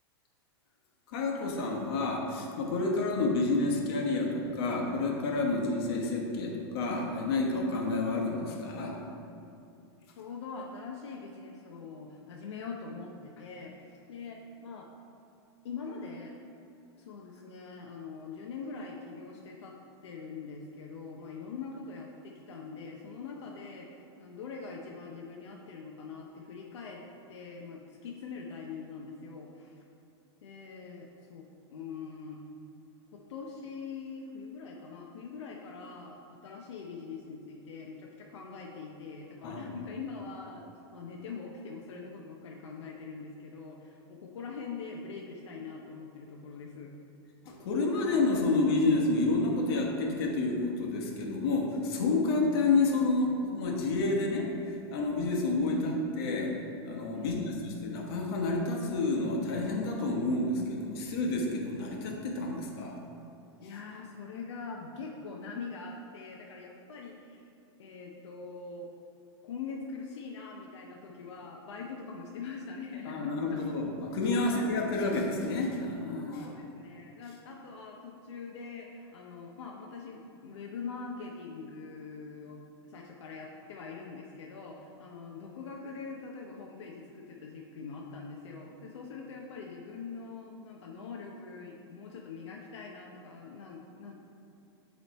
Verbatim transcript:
かやこさんは、まあこれからのビジネスキャリアとか、これからの人生設計とか、何かお考えはあるんですか？ちょうど新しいビジネスを始めようと思ってて、で、まあ、今まで、そうですね、あの、じゅうねんぐらい起業して経ってるんですけど、まあ、いろんなことやってきたんで、その中で、どれが一番自分に合ってるのかなって振り返って、まあ、突き詰めるタイミングなんですよ。で、そう、うーん、今年、冬ぐらいかな、冬ぐらいから新しいビジネスについてめちゃくちゃ考えていて、だからなんか今は、まあ、寝ても起きてもそれのことばっかり考えてるんですけど、ここら辺でブレイクしたいなと思ってるところです。これまでのそのビジネスもいろんなことやってきてということですけども、そう簡単にその、まあ、自営でね、あのビジネスを覚えたってあのビジネスとしてなかなか成り立つのは大変だと思うんですけど、失礼ですけど成り立ってたんですか？いやー、それが結構波があって、だからやっぱり、えっと、今月苦しいなみたいな時は、バイトとかもしてましたね。あなるほど、まあ、組み合わせてやってるわけですね。そうですね。ああとは途中で、あの、まあ、私、ウェブマーケティングを最初からやってはいるんですけど、あの、独学で例えばホームページ作ってた時期もあったんですよ。で、そうするとやっぱり自分のなんか能力もうちょっと磨きたいなとか、なんなん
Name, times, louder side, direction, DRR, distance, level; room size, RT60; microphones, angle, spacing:
voice 1, 1.1-9.0 39.4-39.8 47.4-56.5 56.8-63.0 73.1-76.5, left 3 dB, 60° left, 0 dB, 1.1 m, -29 dB
voice 2, 10.2-14.9 15.6-16.3 17.0-19.7 20.0-27.0 27.3-29.8 30.4-32.4 33.1-46.9 57.1-57.6 63.6-67.5 67.8-68.9 69.4-73.6 74.4-74.6 76.3-82.6 82.9-94.1, left 4 dB, 90° left, -1 dB, 0.6 m, -43 dB
8.2 x 3.1 x 4.1 m, 2.6 s
supercardioid pair, 140°, 14 cm